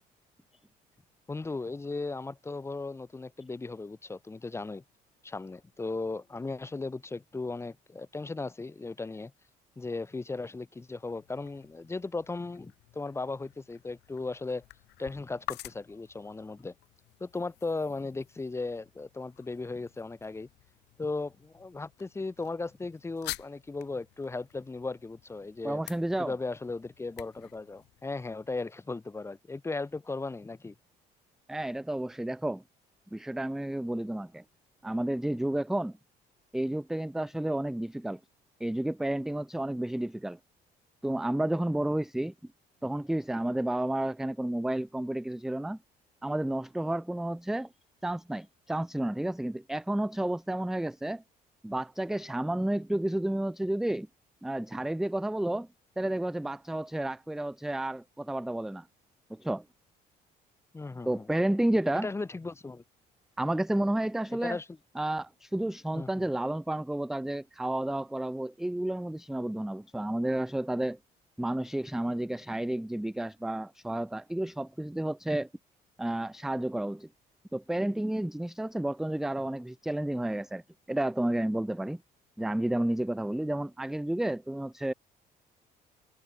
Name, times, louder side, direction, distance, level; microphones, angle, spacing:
voice 1, 1.3-4.8 5.2-9.3 9.8-14.6 15.0-16.7 17.2-20.5 21.0-25.8 26.2-30.7 60.7-61.3 61.9-62.8 64.3-64.7 65.9-66.2, left 3 dB, 15° left, 1.0 m, -36 dB
sound 1, 10.8-28.6, left 19 dB, 85° left, 1.3 m, -49 dB
voice 2, 25.6-26.3 31.5-32.6 33.1-34.4 34.8-35.9 36.5-38.2 38.6-40.4 41.0-42.3 42.8-45.8 46.2-47.7 48.0-51.2 51.6-54.1 54.4-55.7 56.0-58.9 59.3-59.6 61.1-62.1 63.4-64.6 65.0-71.0 71.4-75.5 76.0-77.1 77.5-80.6 80.9-82.0 82.4-84.9, right 1 dB, 5° right, 0.5 m, -31 dB
cardioid pair, 110°, 17 cm